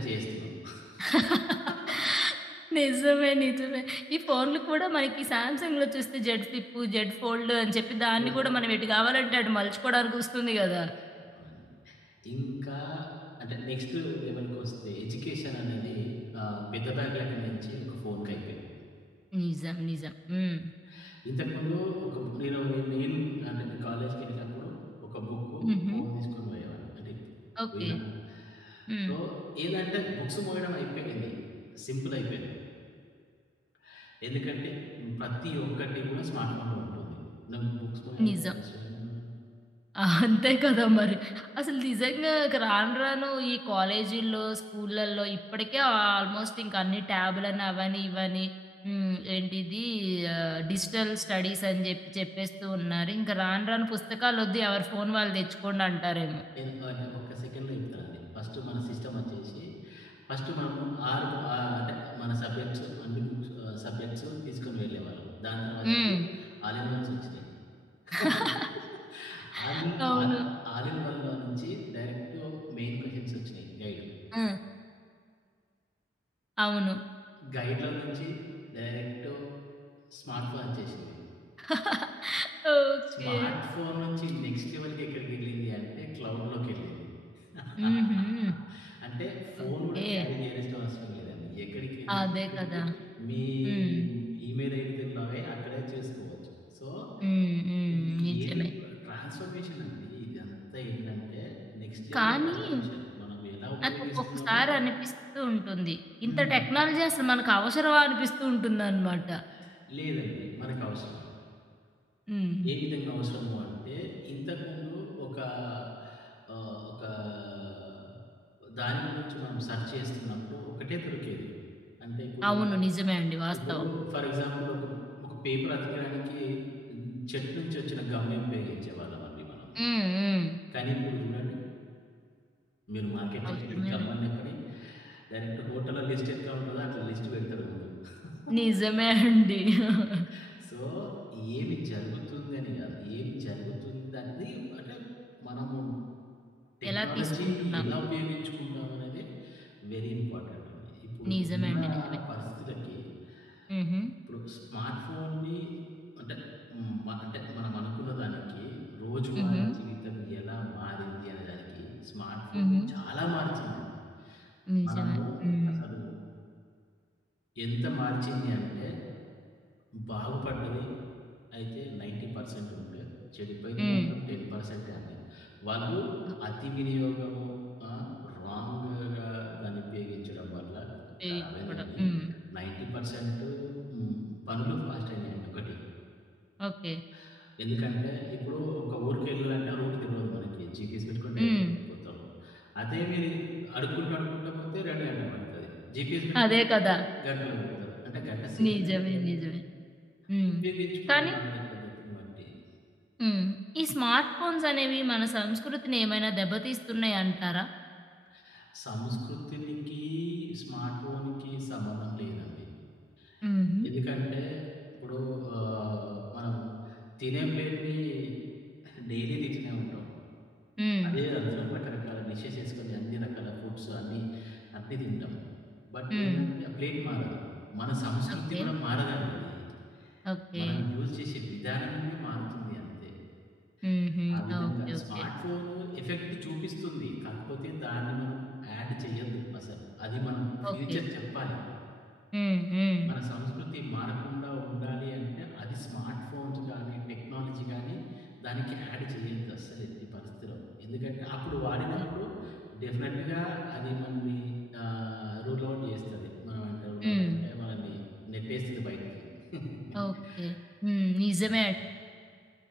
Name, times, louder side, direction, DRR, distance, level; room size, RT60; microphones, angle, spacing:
voice 1, 0.0-1.0 1.9-2.0 4.3-4.4 8.2-8.3 11.3-12.0 12.2-13.0 13.4-18.7 20.9-24.7 25.1-27.2 27.7-28.0 28.3-31.3 31.7-32.5 33.8-37.2 37.5-39.3 56.5-66.2 66.6-67.4 68.1-68.3 69.1-70.3 70.6-74.0 77.4-78.4 78.7-79.4 80.1-81.1 83.2-87.0 87.5-87.9 88.7-92.2 92.5-92.8 93.2-96.4 96.8-97.3 97.9-104.6 106.2-106.6 109.5-111.3 112.6-118.2 118.6-121.5 122.0-122.6 123.5-126.6 126.9-129.8 130.7-131.6 132.9-138.2 138.5-138.6 140.3-145.0 145.4-146.0 146.8-153.7 154.3-155.8 156.2-156.4 156.7-163.9 164.2-164.5 164.8-165.4 165.8-166.2 167.5-169.0 169.9-170.9 171.5-176.1 176.4-180.9 181.2-182.1 182.5-185.8 187.1-191.5 192.0-199.5 200.6-202.5 208.3-212.7 213.2-213.5 213.8-214.6 215.0-218.3 218.8-220.1 221.1-225.3 225.9-227.4 227.7-229.6 230.5-233.1 233.8-233.9 234.3-240.5 240.7-241.6 243.0-257.1 257.4-258.0 258.3-259.2 259.5-259.6 260.2-260.5, left 1 dB, 90° left, -2 dB, 3.2 m, -36 dB
voice 2, 1.0-2.3 2.7-10.9 19.3-20.7 25.6-26.1 27.6-28.0 28.9-29.2 38.2-38.5 39.9-48.5 48.8-56.4 65.8-66.3 68.1-68.7 69.5-70.5 74.3-74.6 76.6-77.0 81.6-83.6 87.8-88.6 89.6-90.3 92.1-92.9 93.6-94.1 97.2-98.7 102.1-102.9 103.8-109.4 112.3-112.7 122.4-123.8 129.8-130.6 133.4-134.1 138.5-140.3 146.8-147.9 151.2-152.0 153.7-154.1 159.4-159.8 162.5-162.9 164.7-165.2 165.4-165.8 173.8-174.1 181.2-182.3 186.6-187.0 191.4-191.8 196.3-197.1 198.6-199.6 200.3-200.6 201.1-201.4 203.2-207.7 213.4-213.9 220.8-221.2 226.1-226.5 228.3-228.7 230.2-230.8 233.8-235.3 240.6-241.0 242.3-243.1 252.0-252.1 257.0-257.5 259.9-260.6 260.8-261.7, equal, ahead, 7 dB, 0.5 m, -29 dB
21.0 x 15.0 x 3.1 m, 2.1 s
head